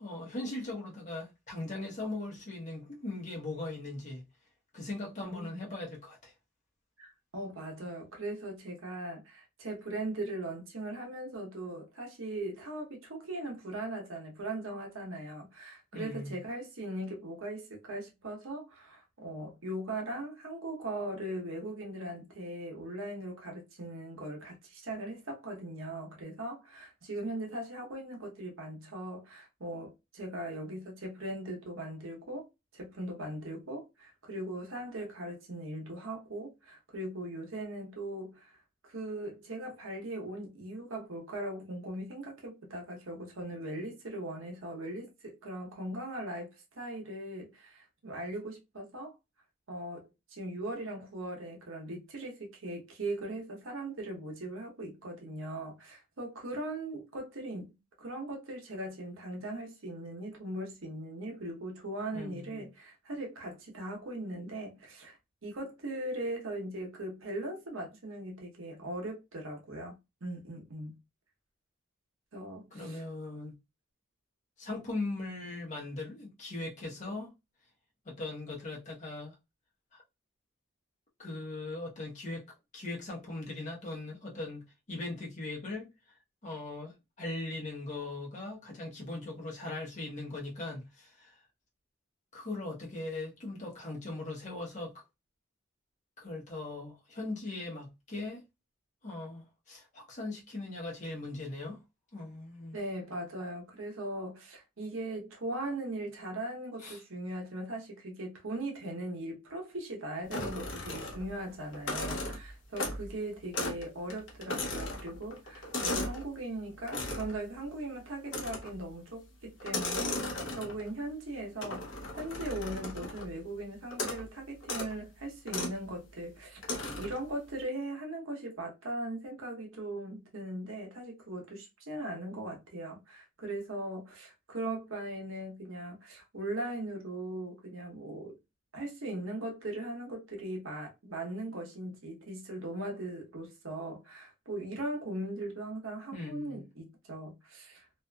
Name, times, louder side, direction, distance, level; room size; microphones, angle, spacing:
voice 1, 0.0-4.2 4.7-6.3 15.9-16.4 62.1-62.6 72.7-73.5 74.6-77.3 78.0-79.3 79.9-80.0 81.2-82.5 82.7-85.9 86.4-91.4 92.3-94.9 96.2-98.4 99.0-101.8 102.1-102.8 106.8-107.0 112.2-112.3 146.1-146.6, left 2 dB, 35° left, 1.0 m, -39 dB
voice 2, 5.2-5.6 7.0-32.5 32.7-38.6 38.8-49.2 49.7-57.7 58.0-65.2 65.4-69.9 70.2-71.0 72.3-73.0 102.7-120.2 120.5-138.4 138.7-147.9, right 1 dB, 75° right, 0.9 m, -39 dB
sound 1, 110.3-111.4 111.7-113.1 113.5-113.8 114.1-116.2 116.9-117.4 118.3-118.8 119.6-120.9 121.6-123.3 123.9-124.3 124.6-124.9 125.5-125.8 126.6-127.2, left 2 dB, 60° left, 0.8 m, -36 dB
2.7 x 2.5 x 2.2 m
head